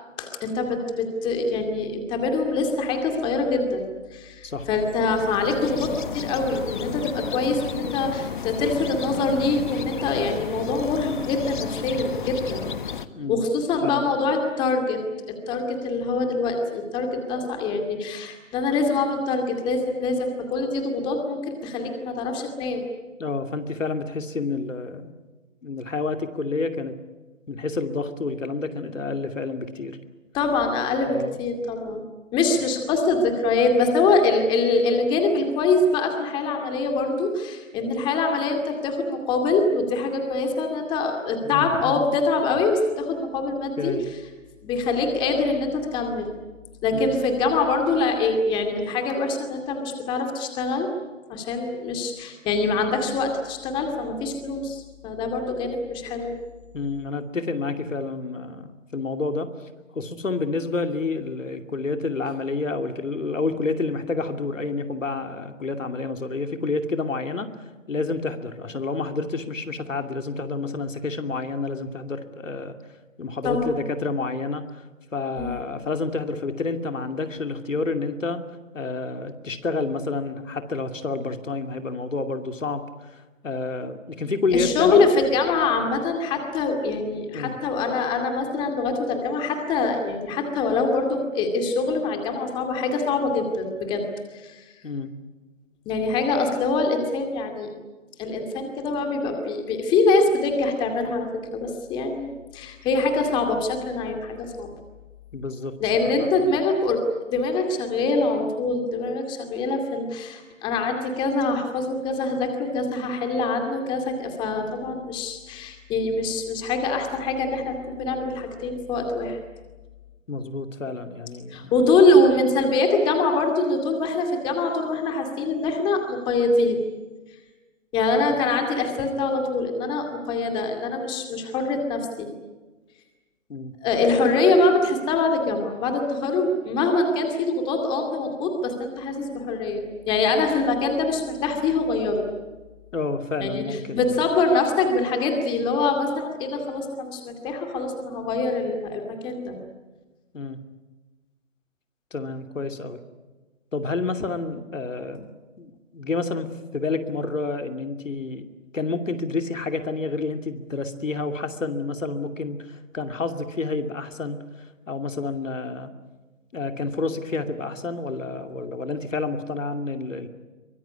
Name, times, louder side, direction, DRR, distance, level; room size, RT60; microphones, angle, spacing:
voice 1, 0.2-3.8 4.1-12.6 13.3-15.0 15.5-22.9 30.3-32.0 32.3-43.9 44.6-46.3 46.8-50.9 51.3-56.3 73.4-73.8 75.4-75.5 84.5-94.0 94.3-94.6 95.9-97.7 98.2-104.7 105.8-119.4 121.5-126.8 127.9-132.3 133.8-142.3 143.4-143.6 143.9-149.6, left 3 dB, 10° left, 5 dB, 2.3 m, -24 dB
sound 1, 4.5-13.1, left 7 dB, 40° left, 1.3 m, -33 dB
voice 2, 13.1-13.4 13.8-14.1 23.2-25.1 25.6-26.9 27.5-30.0 31.0-31.4 41.4-42.1 43.8-44.1 46.9-47.1 56.7-59.5 59.9-67.5 67.9-72.8 73.2-74.8 75.1-78.4 78.7-82.8 83.1-85.1 87.3-87.6 94.8-95.1 105.3-106.5 120.3-121.7 133.5-133.7 142.9-144.1 150.3-150.6 152.1-153.0 153.7-155.3 155.6-158.4 158.7-165.9 166.5-170.3, left 3 dB, 75° left, 7 dB, 2.7 m, -29 dB
24.0 x 20.5 x 9.8 m, 1.2 s
figure-of-eight pair, 155°, 38 cm